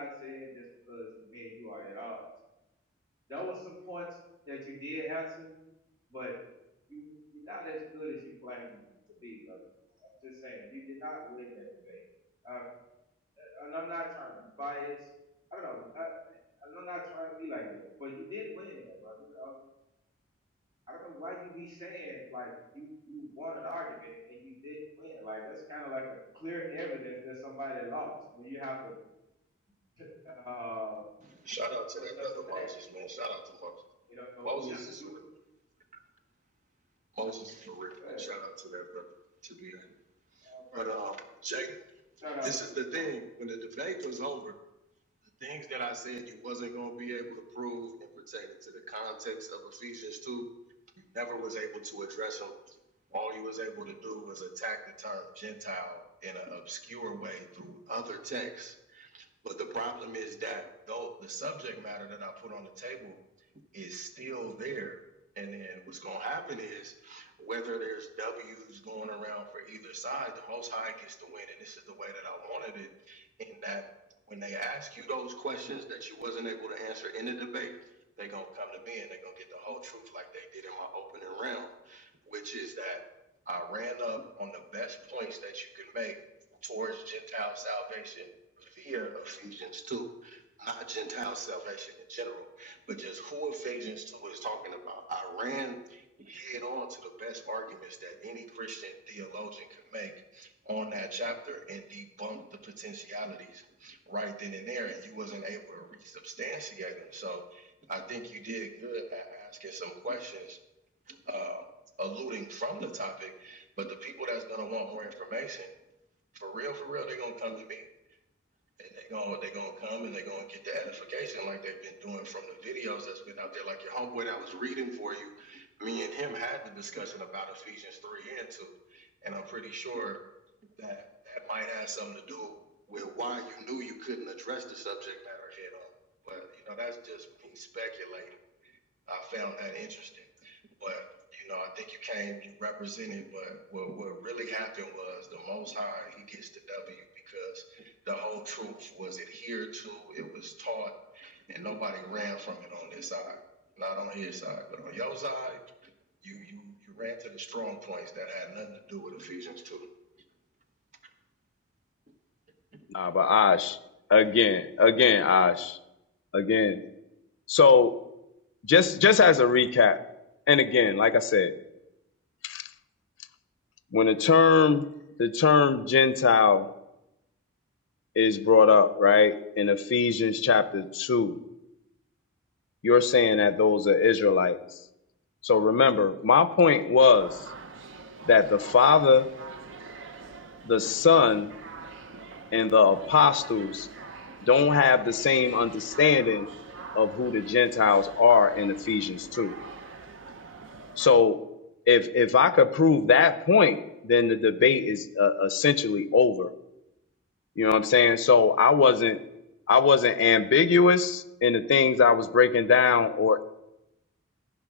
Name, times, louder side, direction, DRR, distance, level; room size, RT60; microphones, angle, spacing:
voice 1, 0.0-2.3 3.3-4.1 4.5-5.5 6.1-6.4 6.9-8.8 9.1-9.6 10.0-12.0 12.4-12.7 13.4-15.1 15.5-16.3 16.6-19.5 20.9-29.0 30.0-31.1 32.2-32.3 32.5-32.7 34.1-35.1 38.0-38.3 40.4-40.8 42.2-42.5 43.0-43.1, equal, 20° right, -5 dB, 3.9 m, -42 dB
voice 2, 31.4-33.7 34.4-35.3 37.1-39.1 39.4-39.9 40.4-41.8 42.4-44.6 45.4-50.4 51.0-52.8 53.1-63.2 63.7-65.0 65.4-73.9 74.3-77.7 78.2-83.0 83.5-86.2 86.6-88.3 88.6-110.6 111.1-111.6 112.0-115.7 116.3-117.9 118.8-130.2 130.8-132.5 132.9-135.9 136.2-138.4 138.6-138.7 139.1-141.0 141.3-153.4 153.8-155.9 156.2-159.9 163.0-163.1, right 2 dB, 40° right, 7 dB, 0.9 m, -39 dB
voice 3, 162.9-163.8 164.1-165.8 166.3-166.8 167.5-168.0 168.7-170.0 170.5-171.5 172.4-172.6 173.9-174.8 175.2-176.7 178.2-181.4 182.8-184.6 185.4-187.3 188.3-189.3 190.7-191.5 192.5-193.9 194.5-196.5 196.9-199.5 201.0-201.4 201.9-203.8 204.0-206.5 207.6-209.2 209.7-213.4, left 5 dB, 80° left, 16 dB, 0.5 m, -21 dB
sound 1, 187.0-201.1, right 4 dB, 90° right, 0.7 m, -44 dB
14.0 x 5.2 x 6.1 m, 0.90 s
head